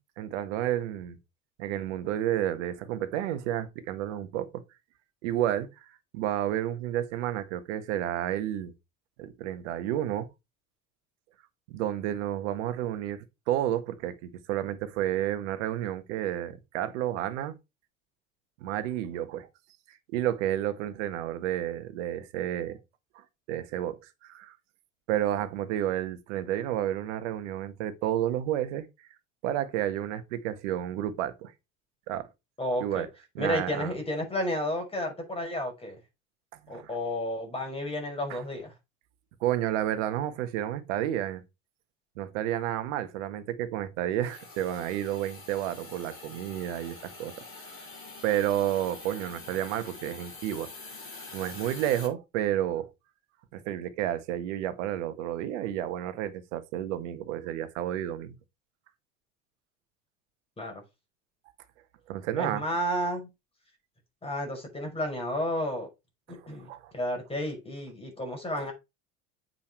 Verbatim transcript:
entrando en, en el mundo de, de esa competencia, explicándonos un poco. Igual va a haber un fin de semana, creo que será el, el treinta y uno, donde nos vamos a reunir todos, porque aquí solamente fue una reunión que Carlos, Ana, Mari y yo, pues. Y lo que es el otro entrenador de, de, ese, de ese box. Pero, ajá, como te digo, el treinta y uno va a haber una reunión entre todos los jueces para que haya una explicación grupal, pues. O sea, okay. Igual. Mira, ¿y tienes, ¿y tienes planeado quedarte por allá o qué? O, ¿O van y vienen los dos días? Coño, la verdad nos ofrecieron estadía. No estaría nada mal, solamente que con estadía se van a ir los veinte baros por la comida y estas cosas. Pero, coño, no estaría mal porque es en Keyboard. No es muy lejos, pero es preferible quedarse allí ya para el otro día y ya, bueno, regresarse el domingo, porque sería sábado y domingo. Claro. Entonces, nada. Más... Ah, entonces tienes planeado quedarte ahí. ¿Y, y cómo se van a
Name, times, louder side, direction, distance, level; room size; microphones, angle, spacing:
voice 1, 0.2-1.2 1.6-4.5 5.2-5.8 6.1-8.7 9.2-10.3 11.7-17.5 18.6-19.5 19.9-22.8 23.5-24.5 25.1-28.8 29.4-31.5 32.1-32.3 32.8-33.1 33.3-33.9 36.7-36.9 38.3-38.4 39.4-41.4 42.2-47.3 48.2-50.7 51.3-52.9 53.5-58.3 62.1-62.6 66.3-66.9, right 12 dB, 60° right, 1.6 m, -31 dB
voice 2, 32.6-33.1 33.4-36.0 36.7-38.7 60.6-60.8 62.4-63.3 64.2-65.9 66.3-68.7, left 1 dB, 15° left, 5.9 m, -32 dB
Hiss, 44.2-52.1, left 3 dB, 30° left, 5.2 m, -45 dB
8.8 x 6.1 x 4.5 m
figure-of-eight pair, 75°, 40 cm